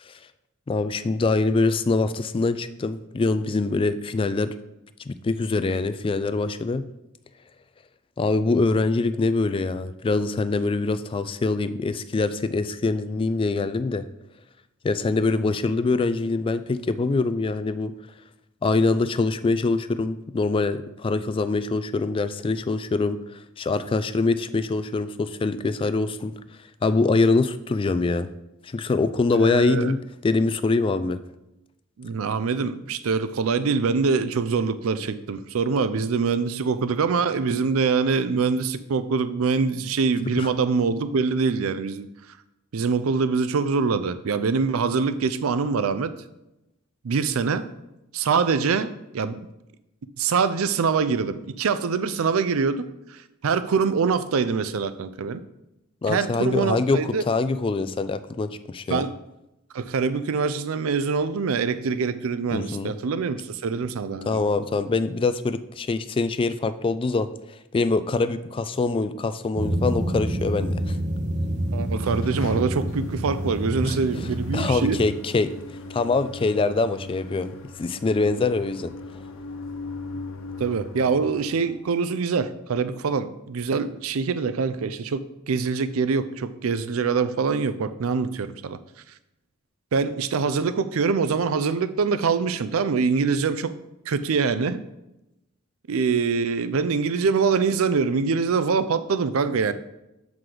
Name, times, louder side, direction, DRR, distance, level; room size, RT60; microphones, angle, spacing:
voice 1, 0.7-4.5 5.1-6.8 8.2-14.1 14.8-18.0 18.6-23.2 23.6-26.3 26.8-28.3 28.6-30.0 30.2-31.2 40.4-40.5 56.0-59.0 62.5-62.9 64.3-67.3 67.7-71.0 73.8-74.0 74.5-75.5 75.9-78.9, left 3 dB, 25° left, 12 dB, 0.3 m, -24 dB
voice 2, 29.4-29.9 32.0-42.4 42.7-46.1 47.0-47.7 48.1-49.5 50.2-55.4 56.1-57.2 58.9-59.1 59.7-64.4 71.7-75.0 80.6-88.8 89.9-93.7 94.1-94.8 95.9-99.7, right 5 dB, 75° right, 13 dB, 0.5 m, -24 dB
sound 1, 69.6-75.1, equal, 35° right, 0.7 m, -28 dB
sound 2, 71.6-82.0, left 3 dB, 65° left, 0.6 m, -40 dB
7.6 x 4.8 x 3.8 m, 0.90 s
head